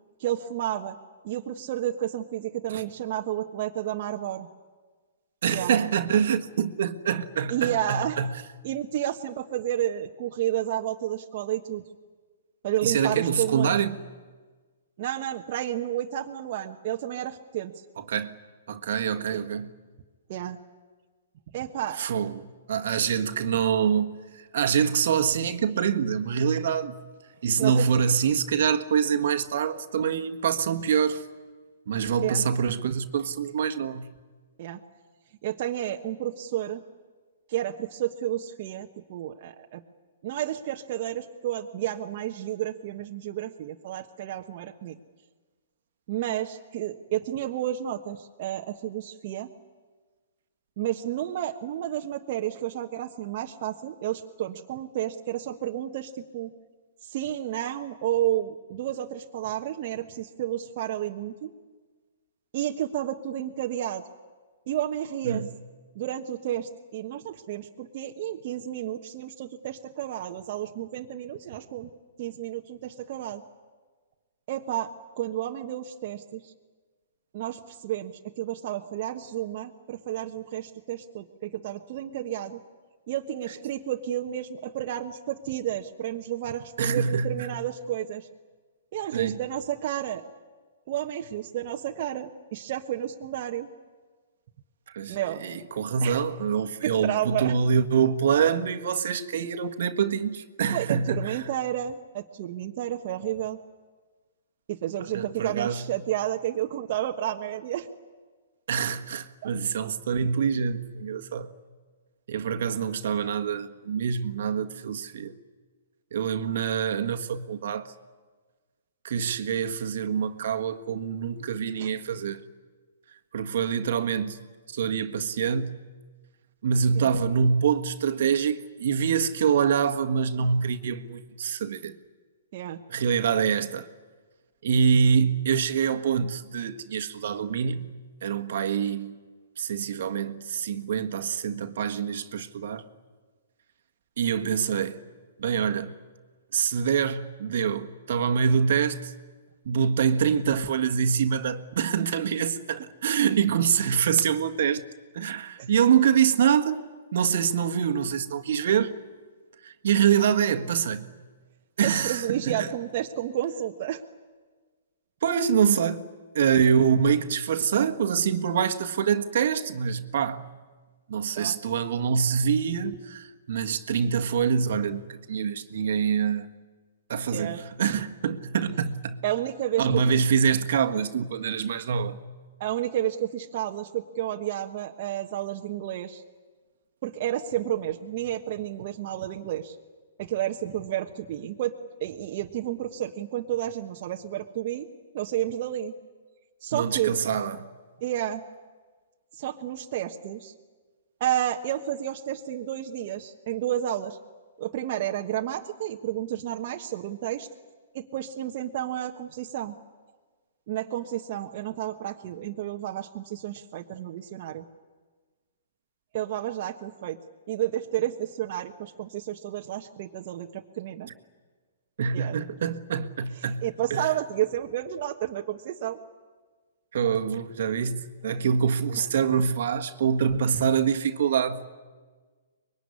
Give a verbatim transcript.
que ele fumava. E o professor de Educação Física também lhe chamava o atleta da Marlboro. Yeah. yeah. E metia-o sempre a fazer corridas à volta da escola e tudo. Para Isso era que no secundário? Não, não, para aí no oitavo, nono ano. Ele também era repetente. Ok, ok, ok, ok. Yeah. Epá. Há, há gente que não... Há gente que só assim é que aprende, é uma realidade. E se não, não for assim, se calhar depois em mais tarde também passam pior. Mas vale yeah. passar por as coisas quando somos mais novos. Yeah. Eu tenho é, um professor que era professor de filosofia, tipo, a, a, não é das piores cadeiras, porque eu odiava mais geografia, mesmo geografia. Falar de calhaus não era comigo. Mas que eu tinha boas notas a, a filosofia, mas numa, numa das matérias que eu achava que era assim mais fácil, eles botou-nos com um teste que era só perguntas tipo sim, não, ou duas ou três palavras, nem era preciso filosofar ali muito, e aquilo estava tudo encadeado. E o homem ria-se durante o teste, e nós não percebemos porquê, e em quinze minutos tínhamos todo o teste acabado, as aulas de noventa minutos, e nós com quinze minutos um teste acabado. Epá, quando o homem deu os testes, nós percebemos que aquilo bastava falhares uma para falhares o resto do teste todo, porque aquilo estava tudo encadeado, e ele tinha escrito aquilo mesmo a pregar-nos partidas, para nos levar a responder determinadas coisas. E ele riu-se da nossa cara. O homem riu-se da nossa cara. Isto já foi no secundário. Pois, e com razão, ele, ele botou ali o plano e vocês caíram que nem patinhos. Foi a turma inteira, a turma inteira, foi horrível. E depois a gente ficava meio chateada que aquilo contava para a média. Mas isso é um setor inteligente, engraçado. Eu por acaso não gostava nada, mesmo nada de filosofia. Eu lembro na, na faculdade que cheguei a fazer uma cábula como nunca vi ninguém fazer. Porque foi literalmente, o professor ia passeando, mas eu estava num ponto estratégico e via-se que ele olhava, mas não queria muito saber. Yeah. A realidade é esta. E eu cheguei ao ponto de tinha estudado o mínimo, era um pai sensivelmente cinquenta a sessenta páginas para estudar, e eu pensei, bem, olha, se der, deu. Estava a meio do teste, botei trinta folhas em cima da, da mesa e comecei a fazer o meu teste. E ele nunca disse nada, não sei se não viu, não sei se não quis ver, e a realidade é, passei. És privilegiado com um teste com consulta. Pois, não sei. Eu meio que disfarcei, pus assim por baixo da folha de teste, mas pá, não sei ah. se do ângulo não se via, mas trinta folhas, olha, nunca tinha visto ninguém a, a fazer. É. A única vez Alguma que vez fiz... fizeste cábulas tu quando eras mais nova? A única vez que eu fiz cábulas foi porque eu odiava as aulas de inglês, porque era sempre o mesmo. Ninguém aprende inglês numa aula de inglês. Aquilo era sempre o verbo to be. Enquanto, e eu tive um professor que, enquanto toda a gente não soubesse o verbo to be, não saíamos dali. Só não que, descansava. Yeah, só que nos testes, uh, ele fazia os testes em dois dias, em duas aulas. A primeira era a gramática e perguntas normais sobre um texto, e depois tínhamos então a composição. Na composição, eu não estava para aquilo, então eu levava as composições feitas no dicionário. Eu levava já aquilo feito. E ainda devo ter esse dicionário com as composições todas lá escritas, a letra pequenina. Yeah. E passava, tinha sempre grandes notas na composição. Oh, já viste? Aquilo que o cérebro faz para ultrapassar a dificuldade.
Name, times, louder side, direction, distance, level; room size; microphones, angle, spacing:
voice 1, 0.2-1.0 1.2-4.5 5.5-5.8 7.5-8.2 8.6-11.8 12.6-13.7 15.0-17.7 19.3-19.4 20.3-20.6 21.5-22.0 27.6-27.9 32.2-32.4 34.6-34.8 35.4-36.8 37.5-39.8 40.2-45.0 46.1-49.5 50.8-56.5 57.0-61.5 62.5-64.0 64.7-65.4 65.9-71.9 72.2-73.4 74.5-74.9 75.2-76.5 77.3-82.6 83.1-88.3 88.9-90.2 90.9-93.7 95.1-95.4 96.0-96.2 96.8-97.5 100.7-103.6 104.7-107.9 109.4-109.5 121.8-121.9 126.9-127.2 132.5-132.8 155.6-155.7 161.8-164.0 171.3-171.6 177.3-177.6 179.2-180.2 182.6-186.2 187.0-189.7 190.2-191.7 192.0-194.9 195.1-195.9 196.6-197.2 198.0-198.4 199.4-200.5 201.2-204.2 204.6-207.5 207.9-209.7 210.7-214.6 216.1-217.2 217.5-221.1 222.1-222.4 223.6-226.0 229.0-229.1, right 12 dB, 50° right, 1.3 m, -31 dB
voice 2, 5.4-8.3 12.8-14.0 18.0-18.4 18.7-19.7 22.0-27.0 27.4-31.2 31.9-34.1 65.2-65.5 86.8-87.5 89.1-89.4 94.9-101.5 105.1-105.9 108.7-111.5 112.3-115.3 116.1-117.9 119.0-122.4 123.3-124.4 124.7-125.8 126.6-132.0 132.9-133.9 134.6-139.2 139.6-142.8 144.2-145.0 145.4-146.0 146.5-149.1 149.6-154.8 155.1-156.8 157.1-158.9 159.6-161.1 161.8-162.7 165.2-166.1 166.3-170.5 171.1-176.5 177.1-179.2 179.8-182.2 196.7-197.7 222.0-224.1 226.9-231.7, right 7 dB, 65° right, 1.6 m, -25 dB
25.0 x 22.0 x 9.8 m
hypercardioid pair, 130°, 0 cm